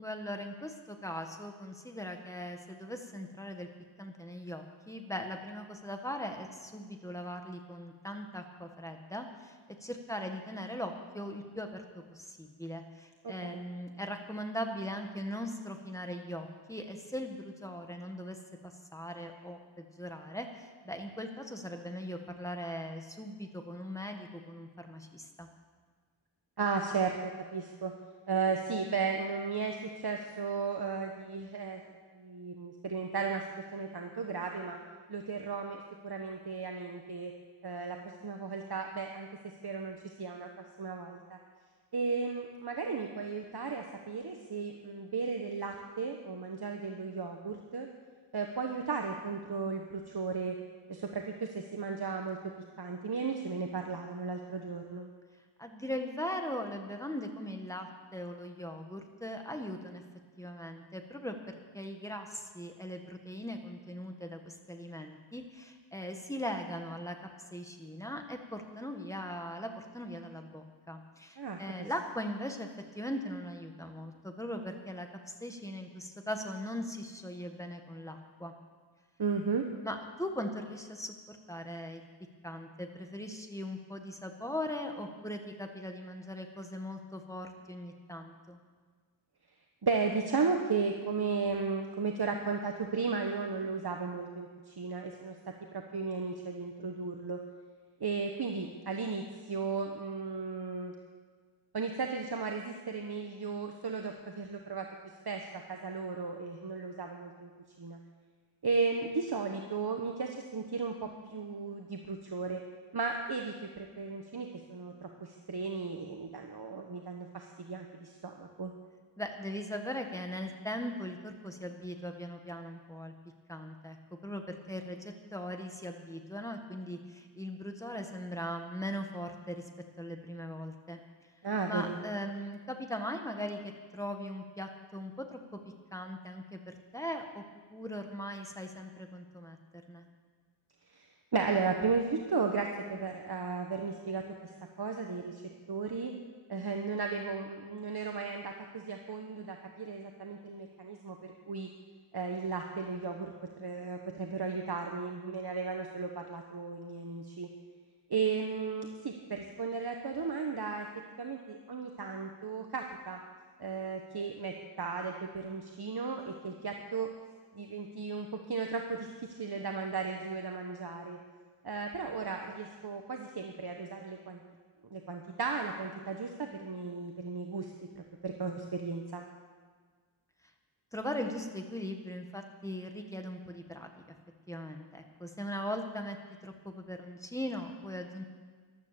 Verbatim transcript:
Beh, allora in questo caso considera che se dovesse entrare del piccante negli occhi, beh, la prima cosa da fare è subito lavarli con tanta acqua fredda e cercare di tenere l'occhio il più aperto possibile. Okay, Ehm, è raccomandabile anche non strofinare gli occhi e se il bruciore non dovesse passare o peggiorare, beh, in quel caso sarebbe meglio parlare subito con un medico o con un farmacista. ah certo, capisco. Ehm, sì, beh, non mi è successo, uhm, di ehm, di, mhmm, sperimentare una situazione tanto grave, ma lo terrò me sicuramente a mente, ehm, la prossima volta, beh, anche se spero non ci sia una prossima volta. Ehm, magari mi puoi aiutare a sapere se, mhmm, bere del latte o mangiare dello yogurt, ehm, può aiutare contro il bruciore, e soprattutto se si mangia molto piccante. I miei amici me ne parlavano l'altro giorno. A dire il vero, le bevande come il latte o lo yogurt aiutano effettivamente, proprio perché i grassi e le proteine contenute da questi alimenti eh, si legano alla capsaicina e portano via, la portano via dalla bocca. Ah, Eh, capisco. l'acqua invece effettivamente non aiuta molto, proprio perché la capsaicina in questo caso non si scioglie bene con l'acqua. Mh-mh. Ma tu quanto riesci a sopportare il piccante? Preferisci un po' di sapore oppure ti capita di mangiare cose molto forti ogni tanto? Beh, diciamo che come mhmm, come ti ho raccontato prima, io non lo usavo molto in cucina e sono stati proprio i miei amici ad introdurlo. E quindi all'inizio, mhmm, ho iniziato diciamo a resistere meglio solo dopo averlo provato più spesso a casa loro e non lo usavo molto in cucina. Ehm, di solito mi piace sentire un po' più di bruciore, ma evito i peperoncini che sono troppo estremi e mi danno mi danno fastidio anche di stomaco. Beh, devi sapere che nel tempo il corpo si abitua piano piano un po' al piccante, ecco, proprio perché i recettori si abituano e quindi il bruciore sembra meno forte rispetto alle prime volte. Ah, Ma vedi. ehm, capita mai magari che trovi un piatto un po' troppo piccante anche per te oppure ormai sai sempre quanto metterne? Beh, allora, prima di tutto grazie per aver avermi spiegato questa cosa dei ricettori. Eh, non avevo non ero mai andata così a fondo da capire esattamente il meccanismo per cui, ehm, il latte e lo yogurt potre potrebbero aiutarmi, me ne avevano solo parlato i miei amici. Ehm, sì, per rispondere alla tua domanda, effettivamente ogni tanto capita, ehm, che metta del peperoncino e che il piatto diventi un pochino troppo difficile da mandare giù e da mangiare. Ehm, però ora riesco quasi sempre ad usare le quanti le quantità e la quantità giusta per i miei per i miei gusti, proprio perché ho esperienza. Trovare il giusto equilibrio infatti richiede un po' di pratica effettivamente, ecco. Se una volta metti troppo peperoncino, poi aggiungi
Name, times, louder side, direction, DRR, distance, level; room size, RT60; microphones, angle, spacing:
voice 1, 0.0-3.7 4.0-25.5 55.6-60.0 60.4-67.2 67.5-78.5 79.8-82.1 82.4-88.6 119.2-123.1 123.5-124.0 124.2-129.6 130.0-131.0 131.7-135.6 135.9-137.4 137.7-139.6 139.9-140.1 180.9-183.9 184.5-186.2 186.4-188.2, equal, 5° left, 4 dB, 1.6 m, -40 dB
voice 2, 13.2-13.6 26.6-27.9 28.3-31.8 32.1-33.5 33.7-34.8 35.1-37.3 37.6-39.3 39.6-40.5 40.8-41.4 41.9-47.9 48.3-50.5 50.9-52.4 52.8-55.1 71.4-71.9 79.2-79.7 89.8-95.4 95.7-97.4 98.0-100.9 101.7-104.9 105.3-107.5 107.8-108.0 108.6-112.6 112.9-118.7 131.4-131.9 140.9-141.1 141.3-144.5 144.8-145.4 145.7-146.1 146.5-151.7 152.1-153.3 153.6-157.5 158.1-160.9 161.2-163.2 163.6-167.1 167.5-171.2 171.6-174.4 174.9-179.2, right 5 dB, 50° right, 3 dB, 1.1 m, -35 dB
14.5 x 12.0 x 6.9 m, 1.5 s
wide cardioid pair, 75°, 48 cm